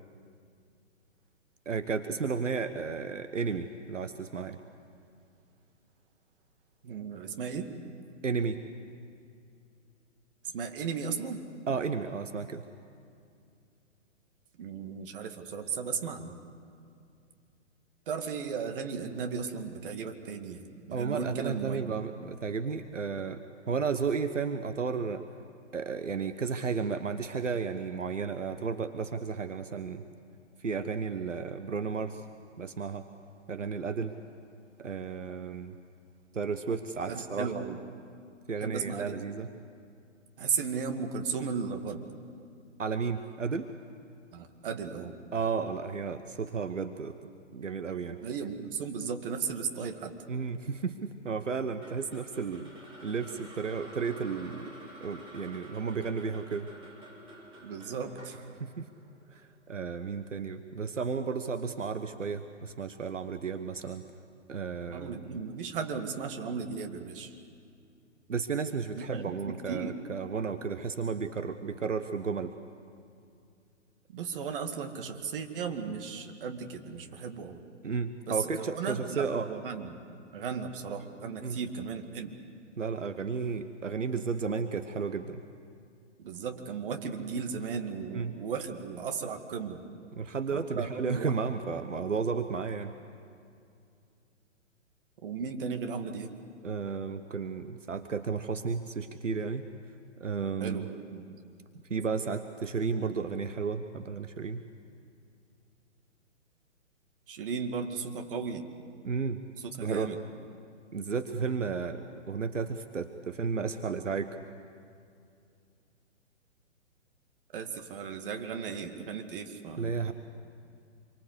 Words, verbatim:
آه، كانت اسم الأغنية انمي، لو عايز تسمعها يعني. مم، اسمها ايه؟ انمي. اسمها انمي اصلا؟ اه انمي، اه اسمها كده. مم، مش عارفها بصراحه، بس انا بسمع. تعرف ايه اغاني اجنبي اصلا بتعجبك تاني من عموما اللون الأغاني كده الأجنبي معين؟ بقى بتعجبني. آه هو أنا ذوقي فاهم أعتبر آه يعني كذا حاجة، ما, ما عنديش حاجة يعني معينة، أعتبر ب- بسمع كذا حاجة. مثلا في أغاني ال- برونو مارس بسمعها، في أغاني الأدل، آم، تايلور سويفت ساعات ادل حلوه الصراحة، قوي. في بحب أغاني اسمع لا ادل. لذيذة. احس ان هي ام كلثوم الغرب. على مين؟ أدل؟ ادل اه. اه لا، هي صوتها بجد جميل قوي يعني. هي ام كلثوم بالظبط، نفس الستايل حتى. مم. هو فعلا تحس نفس ال- اللبس والطريقة، طريقة ال... يعني اللي هم بيغنوا بيها وكده. بالظبط. آه مين تاني؟ بس عموما برضه ساعات بسمع عربي شوية، بسمع شوية لعمرو دياب مثلا. عمرو آه. دياب مفيش حد ما بيسمعش عمرو دياب يا باشا. بس في ناس مش لا بتحب لا، عموما في ك... كتير. كغنى وكده، بحس ان هم بيكرر بيكرر في الجمل. بص، هو انا اصلا كشخصيه مش قد كده، مش بحبه قوي. امم هو بس كده ش- كغنى كشخصية لا، اه. هو غنى. غنى بصراحه، غنى كتير كمان حلو. لا لا، أغانيه أغانيه بالذات زمان كانت حلوة جدا. بالظبط، كان مواكب الجيل زمان و- امم وواخد العصر على القمه. ولحد دلوقتي وطلع بيحاول يواكب معاهم، لوحده. فالموضوع ظبط معايا يعني. ومين تاني غير عمرو دياب؟ آه ممكن ساعات كانت تامر حسني، بس مش كتير يعني. حلو. آم، في بقى ساعات شيرين برضو أغانيها حلوة، بحب أغاني شيرين. شيرين برضو صوتها قوي. امم صوتها حلوة جامد. بالذات في فيلم آه، الأغنية بتاعتها في بتاعت فيلم آسف على الإزعاج. اسف على الازعاج، غنى ايه غنت ايه في؟ اللي هي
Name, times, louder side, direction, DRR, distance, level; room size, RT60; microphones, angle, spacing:
voice 1, 1.6-4.6 8.2-8.6 11.7-12.6 20.9-23.4 23.7-25.2 25.7-30.0 30.6-32.2 32.6-33.0 33.5-34.1 34.8-35.7 36.3-37.5 38.5-39.5 42.8-43.7 45.3-47.1 47.5-48.2 50.3-52.7 53.0-54.7 55.0-56.7 58.6-58.9 59.3-64.0 64.5-65.2 68.3-72.5 77.8-79.5 81.4-81.6 82.8-85.4 88.1-88.3 90.2-92.9 96.6-99.7 100.2-100.8 101.9-104.6 109.0-109.4 109.8-110.1 110.9-114.4 119.8-120.1, right 5 dB, 75° right, 9 dB, 1.3 m, -33 dB
voice 2, 6.8-7.7 10.4-11.4 14.6-16.2 18.1-21.9 37.1-37.8 38.6-39.2 40.4-42.0 44.3-45.1 48.2-50.1 57.6-58.4 64.9-67.3 68.9-69.9 74.1-77.6 78.3-80.0 80.3-82.3 86.2-89.8 90.5-91.3 95.2-96.3 100.6-101.4 107.3-108.7 109.6-110.2 117.5-120.0, right 6 dB, 45° right, 5 dB, 2.3 m, -36 dB
sound 1, 51.8-60.0, right 1 dB, 15° right, 3.7 m, -50 dB
26.5 x 24.0 x 8.3 m, 2.4 s
figure-of-eight pair, 125°, 37 cm